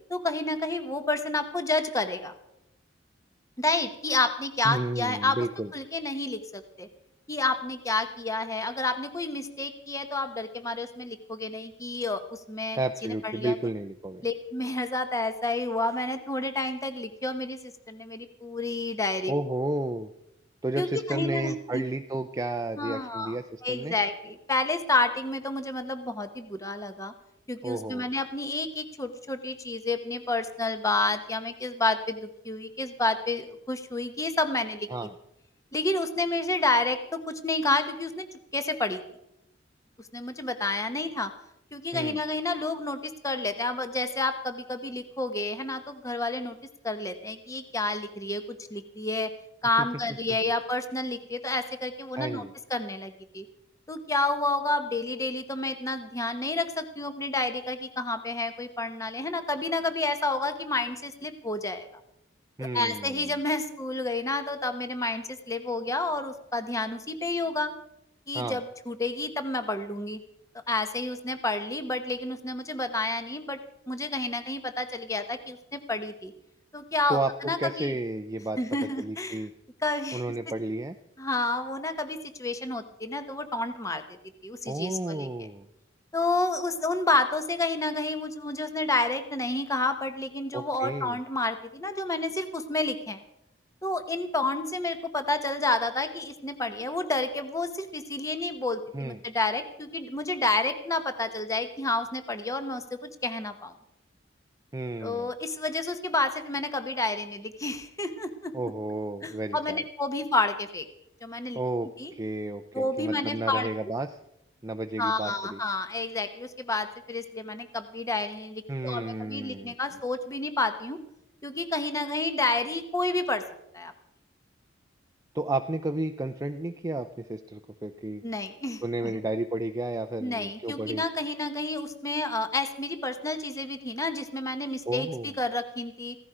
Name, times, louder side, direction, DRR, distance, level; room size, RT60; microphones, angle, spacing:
voice 1, 0.1-2.3 3.6-5.4 5.7-6.9 7.3-12.8 13.2-13.6 14.2-19.3 20.8-21.8 22.8-23.4 23.6-27.1 27.5-34.9 35.7-38.3 38.5-39.0 40.1-41.3 41.7-46.6 46.8-48.4 48.7-49.3 49.6-52.4 52.7-53.5 53.9-61.9 62.7-67.7 68.3-70.2 70.7-73.6 73.9-76.3 76.7-77.9 78.6-79.5 79.8-80.2 81.2-84.0 84.4-85.3 86.1-93.2 93.8-103.7 105.0-108.5 109.2-110.8 111.2-111.6 112.0-112.1 112.7-113.7 115.0-121.0 121.4-123.4 123.7-123.9 128.2-129.2 130.2-136.2, left 2 dB, 15° left, 9 dB, 1.0 m, -30 dB
voice 2, 4.6-5.7 12.7-14.3 19.3-20.1 20.6-23.9 27.6-28.1 34.9-35.1 41.9-42.2 50.3-50.4 52.2-52.5 62.6-63.3 68.3-68.6 77.1-78.6 79.0-79.5 80.1-81.0 84.7-85.7 90.5-91.2 98.9-99.2 104.7-105.3 108.5-109.8 111.5-114.2 114.6-115.6 118.7-119.7 125.3-128.2 128.8-131.0 134.9-135.3, right 2 dB, 20° right, 7 dB, 0.5 m, -32 dB
15.5 x 15.5 x 4.9 m, 0.83 s
head